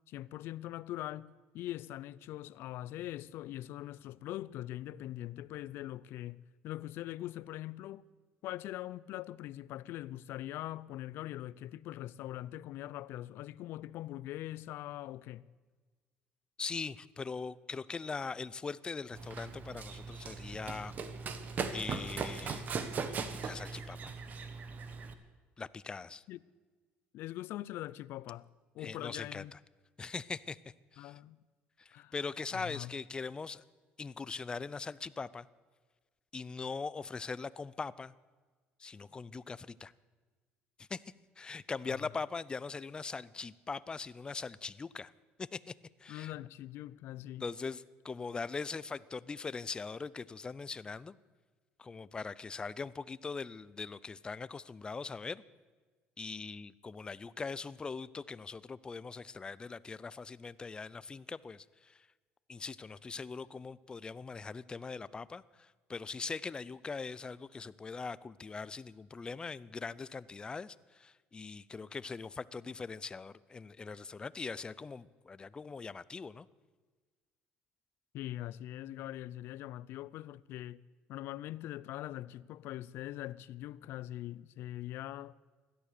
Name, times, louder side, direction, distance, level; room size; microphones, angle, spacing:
voice 1, 0.1-8.0 8.4-15.5 26.3-26.4 27.1-28.5 28.7-29.5 31.0-31.4 31.9-32.1 32.5-32.9 46.1-47.4 78.1-80.8 81.1-85.4, left 14 dB, 70° left, 0.5 m, -42 dB
voice 2, 16.6-20.9 21.7-22.6 23.4-24.1 25.6-26.2 28.8-29.6 30.0-31.2 31.8-33.6 34.0-35.5 36.3-38.1 38.8-39.9 40.8-41.0 41.4-45.1 45.4-45.7 46.0-46.3 47.4-51.2 51.8-55.4 56.2-62.1 62.5-76.5, left 4 dB, 20° left, 0.5 m, -41 dB
Run, 19.1-25.1, right 5 dB, 45° right, 1.4 m, -39 dB
16.5 x 12.5 x 6.7 m
cardioid pair, 115°, 4 cm